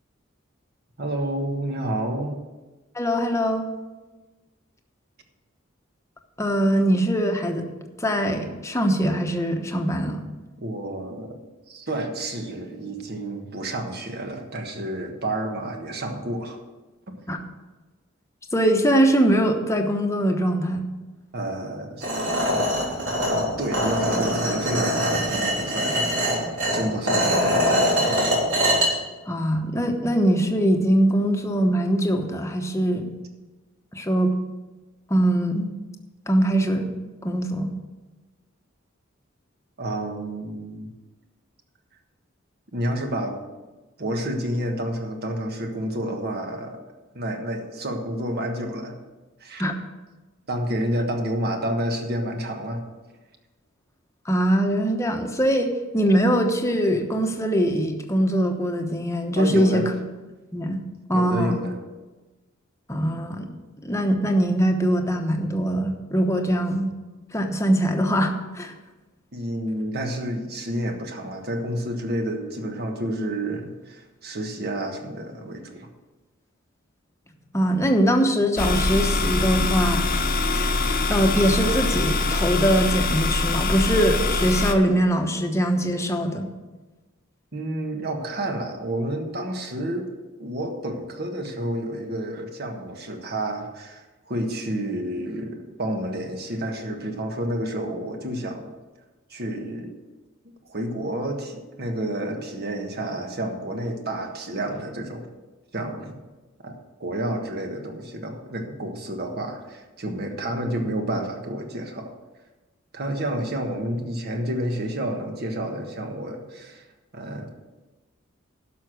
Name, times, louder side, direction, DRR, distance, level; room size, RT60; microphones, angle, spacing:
voice 1, 1.0-2.4 10.6-11.4 11.7-16.6 17.1-17.2 21.3-22.1 23.6-26.0 26.3-28.4 39.8-40.9 42.7-43.4 44.0-46.8 47.1-49.0 49.4-49.6 50.5-52.8 59.4-59.9 61.1-61.7 69.3-75.9 87.5-90.1 90.4-98.7 99.3-99.9 100.7-105.3 105.7-106.1 106.6-112.1 112.9-116.9 117.1-117.5, right 1 dB, 50° right, 4 dB, 1.4 m, -30 dB
voice 2, 2.9-3.7 6.4-7.7 8.0-10.2 17.3-17.4 18.5-20.8 29.3-33.0 33.9-34.3 35.1-35.7 36.3-36.9 37.2-37.7 49.6-49.7 54.3-59.8 60.5-60.8 61.1-61.6 62.9-63.5 63.8-66.9 67.3-68.7 77.5-80.1 80.5-80.7 81.1-86.5, equal, 15° left, 4 dB, 1.0 m, -22 dB
sound 1, 22.0-28.9, equal, 70° right, 3.8 m, -23 dB
sound 2, 78.6-84.7, left 2 dB, 45° left, 1.0 m, -23 dB
11.5 x 6.2 x 6.3 m, 1.2 s
head